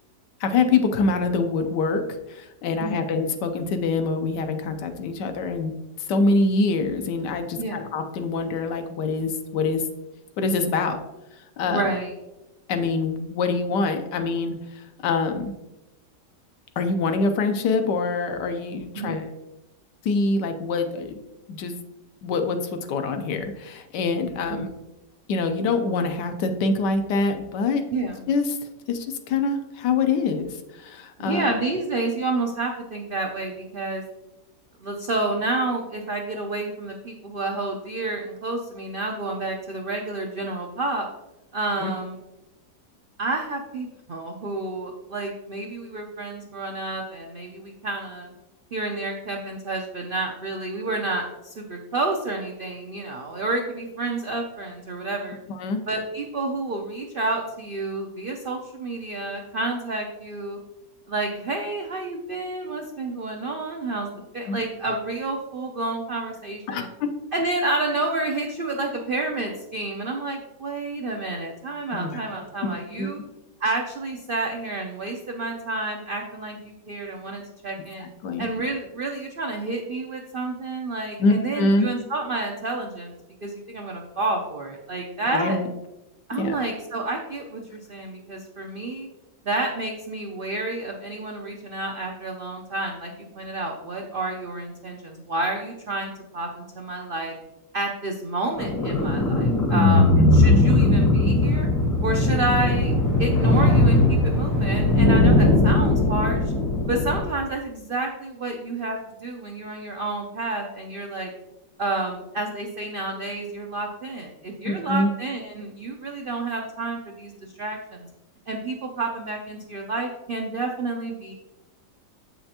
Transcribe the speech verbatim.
I've had people come out of the woodwork, and I Mhm. haven't spoken to them or we haven't contacted each other in so many years, and I just kind Yeah. of often wonder, like, what is what is what is this about? Uh, Right. I mean, what do you want? I mean, um, are you wanting a friendship or are you trying to Mhm. see like what just what what's what's going on here? And um, you know, you don't want to have to think like that, but Yeah. it's just it's just kind of how it is. Um, Yeah, these days you almost have to think that way because l- so now if I get away from the people who I hold dear and close to me, now going back to the regular general pop, um I have people who, like, maybe we were friends growing up and maybe we kinda here and there kept in touch, but not really we were not super close or anything, you know, or it could be friends of friends or whatever. mhm. But people who will reach out to you via social media, contact you, like, "Hey, how you been? What's been going on? How's the fa" like, a real full-blown conversation, and then out of nowhere hit you with, like, a pyramid scheme, and I'm like, "Wait a minute, time out, time out, time out. You actually sat here and wasted my time acting like you cared and wanted to check in, and Exactly. really really you're trying to hit me with something, like and then you Mhm. insult my intelligence because you think I'm gonna fall for it." Like, that Right. I'm Yeah. like, so I get what you're saying because for me, that makes me wary of anyone reaching out after a long time. Like you pointed out, what are your intentions? Why are you trying to pop into my life at this moment in my life? Um, should you even be here or should I ignore you and keep it moving? And I know that sounds harsh, but sometimes that's exactly what you have to do when you're on your own path and you're like, um, as they say nowadays, you're locked in. If you're locked Mhm. in, you really don't have time for these distractions, and people popping back into your life can definitely be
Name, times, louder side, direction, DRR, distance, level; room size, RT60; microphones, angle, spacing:
voice 1, 0.4-5.7 6.1-9.8 10.4-11.0 11.6-11.8 12.7-15.5 16.8-19.3 20.0-21.2 21.5-21.7 22.2-24.7 25.3-27.8 28.3-28.6 28.9-31.5 41.8-41.9 55.5-55.8 64.5-64.6 66.7-67.1 71.9-72.2 72.6-73.1 78.0-78.5 81.2-81.9 85.3-85.7 86.4-86.6 99.9-100.2 114.6-115.1, left 3 dB, 90° left, 7 dB, 1.3 m, -25 dB
voice 2, 11.7-12.1 18.9-19.1 24.5-24.7 27.9-28.3 31.2-34.0 34.8-41.1 41.5-42.2 43.2-48.3 48.7-55.4 55.9-60.6 61.1-66.9 67.3-73.2 73.6-78.1 78.4-83.1 83.4-85.6 86.3-89.1 89.4-97.3 97.7-101.7 102.0-106.5 106.9-111.3 111.8-117.3 117.6-118.1 118.5-121.3, right 2 dB, 75° right, 2 dB, 0.4 m, -29 dB
sound 1, 98.6-107.2, left 2 dB, 10° left, 1.2 m, -19 dB
7.5 x 5.5 x 2.9 m, 1.0 s
omnidirectional pair, 1.8 m